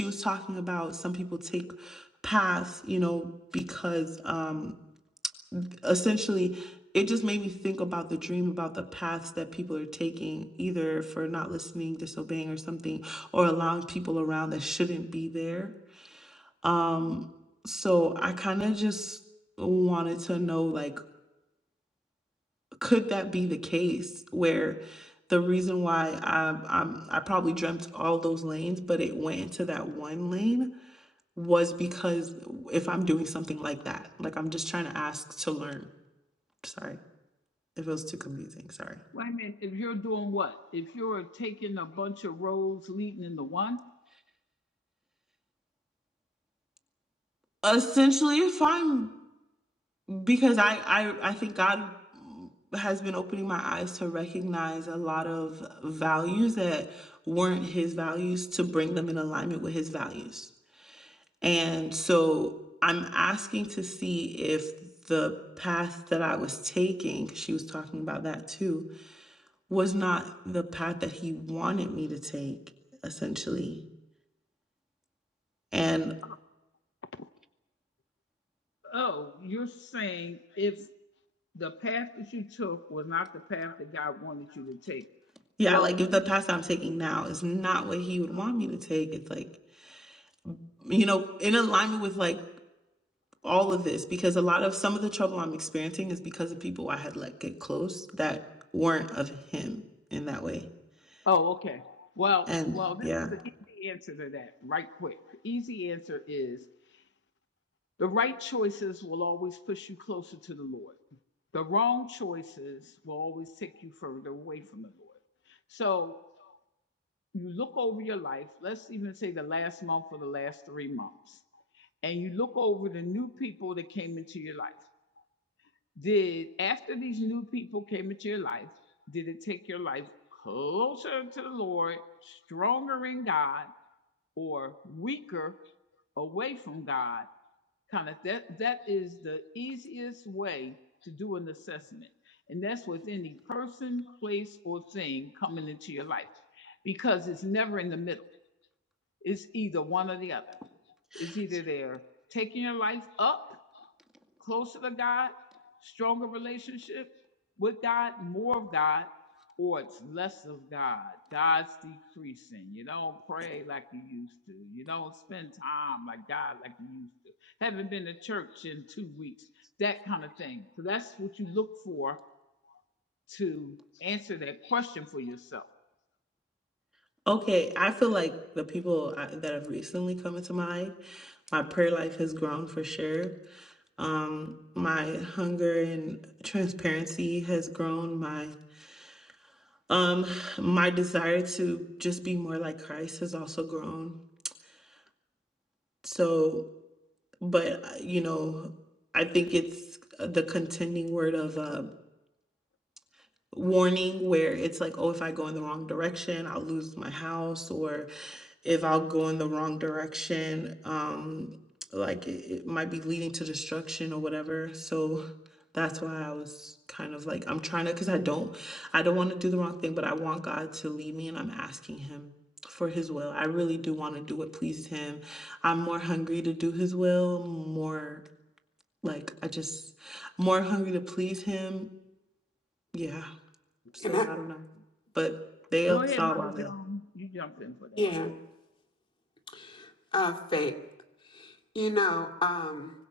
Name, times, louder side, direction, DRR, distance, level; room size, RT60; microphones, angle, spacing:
voice 1, 0.0-4.8 5.5-15.7 16.0-16.3 16.6-17.3 17.6-19.2 19.6-21.0 22.8-30.7 31.4-35.9 36.6-37.0 37.8-39.0 47.6-49.1 50.1-51.9 52.2-60.5 60.9-61.1 61.4-62.5 62.8-69.2 69.7-72.6 73.0-73.9 75.7-76.2 85.6-89.5 89.8-90.2 90.4-92.4 93.4-98.4 98.7-99.8 100.1-100.7 102.5-102.7 103.0-103.3 151.1-151.4 177.3-183.7 184.0-186.2 186.4-189.1 189.9-194.1 196.0-196.7 197.4-198.7 199.1-199.7 200.2-201.9 203.5-211.6 211.9-215.3 215.7-222.3 222.6-228.2 229.0-231.9 232.9-233.3 233.9-234.6 235.2-235.4 235.7-236.7, equal, 5° right, 3 dB, 2.2 m, -30 dB
voice 2, 39.1-43.8 77.1-77.3 78.8-80.9 81.5-85.0 85.7-85.9 88.3-88.5 101.3-103.4 103.7-106.6 108.0-110.9 111.5-115.1 115.7-116.6 117.3-121.4 122.0-124.7 126.0-128.7 129.1-130.1 130.4-133.7 134.4-135.6 136.2-137.3 137.9-140.7 141.0-142.1 142.5-146.3 146.6-148.3 149.2-150.7 151.1-152.0 152.3-153.5 153.7-153.9 154.4-157.1 157.6-159.1 159.6-167.1 167.4-169.3 169.8-172.2 173.3-175.7 235.9-238.1, left 4 dB, 70° left, 11 dB, 0.9 m, -33 dB
voice 3, 234.0-234.3 238.0-238.4 239.5-240.8 241.3-242.9, left 2 dB, 30° left, 3 dB, 2.5 m, -30 dB
25.5 x 24.5 x 6.2 m, 0.96 s
head